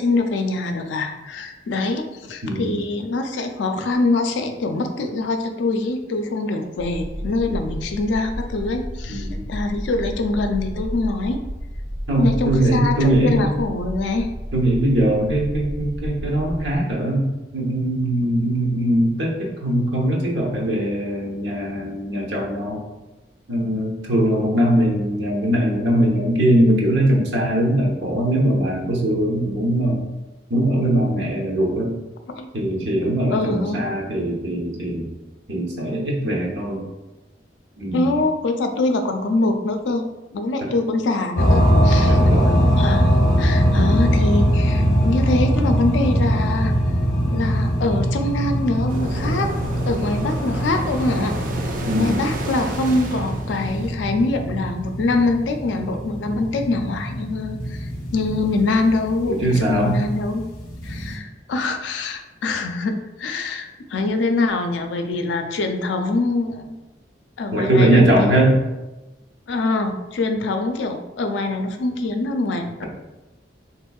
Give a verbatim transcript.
xin được về nhà được à? Đấy, ừ. thì nó sẽ khó khăn, nó sẽ kiểu mất tự do cho tôi ý. Tôi không được về nơi mà mình sinh ra các thứ ấy. À, ví dụ lấy chồng gần thì tôi không nói, không, lấy chồng xa chồng kia là khổ rồi này. Tôi nghĩ bây giờ cái cái cái cái đó khác ở Tết không không nhất thiết là phải về nhà nhà chồng đâu. Ừ, thường là một năm mình nhà cái này, một năm mình ở kia, nhưng mà kiểu lấy chồng xa đúng là khổ. Nếu mà bà có xu hướng muốn muốn ở với ba mẹ ruột ấy, thì thì đúng là lấy chồng xa thì thì thì thì sẽ ít về thôi. Ừ. Ừ, với cả tôi là còn có một nữa cơ, bố mẹ tôi còn già nữa. À, à, thì như thế, nhưng mà vấn đề là là ở trong Nam nữa nó khác, ở ngoài Bắc nó khác không ạ? Ngoài Bắc là không có cái khái niệm là một năm ăn Tết nhà nội, một năm ăn Tết nhà ngoại như, như miền Nam đâu. Chứ sao? Miền Nam đâu. À, nói như thế nào nhỉ? Bởi vì là truyền thống ở ngoài này nhà chồng hết. À, truyền thống kiểu ở ngoài này nó phong kiến hơn ngoài.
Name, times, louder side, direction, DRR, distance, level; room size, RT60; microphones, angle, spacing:
voice 1, 0.0-11.4 12.2-14.3 32.4-32.5 33.3-33.8 37.9-40.0 40.3-42.2 42.8-46.7 47.3-49.5 49.8-51.4 52.0-60.4 60.8-66.7 67.4-68.4 69.5-72.9, left 2 dB, 90° left, 6 dB, 0.4 m, -24 dB
voice 2, 2.4-2.8 9.1-9.4 12.1-13.4 14.5-17.3 17.5-22.8 23.5-30.0 30.5-31.9 32.5-35.1 35.5-36.9 37.8-38.2 40.6-40.7 42.1-42.6 43.6-44.0 51.8-52.2 59.3-60.0 67.5-68.5, right 1 dB, 80° right, -2 dB, 0.8 m, -21 dB
sound 1, 6.8-16.8, equal, 65° right, 1.1 m, -32 dB
sound 2, 41.4-61.2, equal, 50° left, 0.7 m, -21 dB
sound 3, 48.9-53.9, right 2 dB, 50° right, 0.3 m, -32 dB
3.4 x 2.9 x 2.3 m, 1.1 s
head